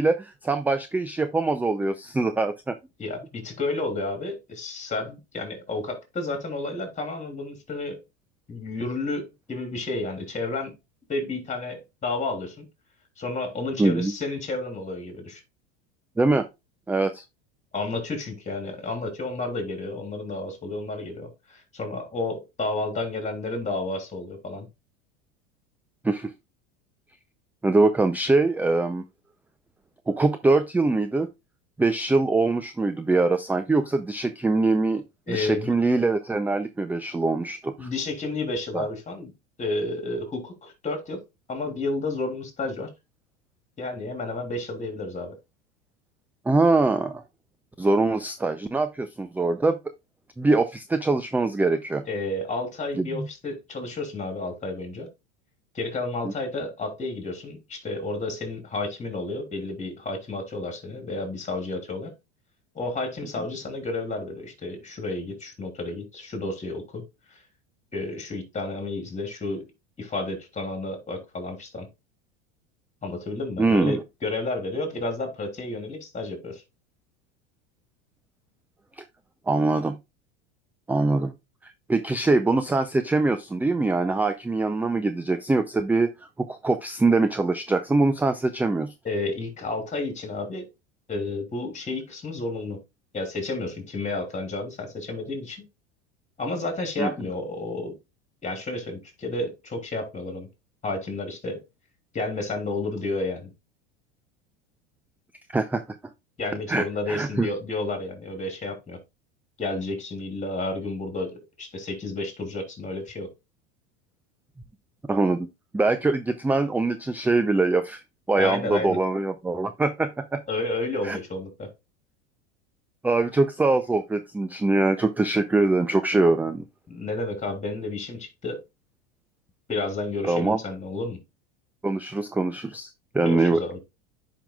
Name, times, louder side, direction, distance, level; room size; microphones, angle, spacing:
voice 1, 0.0-2.8 13.8-14.1 16.2-16.5 16.9-17.2 26.0-26.3 27.6-29.1 30.1-31.3 31.8-35.0 35.3-37.9 38.7-38.8 46.5-47.2 47.8-49.8 50.4-52.0 53.0-53.3 56.2-56.3 73.6-74.0 79.0-79.1 79.5-80.0 80.9-81.3 81.6-86.1 86.4-88.9 97.0-97.1 105.5-105.8 106.7-107.5 115.1-115.5 115.7-118.0 118.3-120.4 121.0-121.2 123.0-126.6 130.3-130.6 131.8-133.6, right 3 dB, 5° right, 0.4 m, -23 dB
voice 2, 3.0-8.0 8.5-10.7 11.1-12.6 13.2-15.4 17.7-24.7 35.3-35.7 37.8-39.3 39.6-41.2 41.5-42.9 43.8-45.4 52.1-55.1 55.7-62.1 62.7-67.0 67.9-69.6 70.0-71.9 73.0-76.6 89.0-90.7 91.1-92.8 93.1-95.6 96.4-97.9 98.4-100.5 100.8-101.6 102.1-103.5 106.4-109.0 109.6-113.3 118.4-119.0 120.5-121.7 126.9-128.6 129.7-131.2 133.2-133.8, left 2 dB, 20° left, 3.3 m, -31 dB
10.0 x 5.5 x 2.3 m
hypercardioid pair, 100°, 33 cm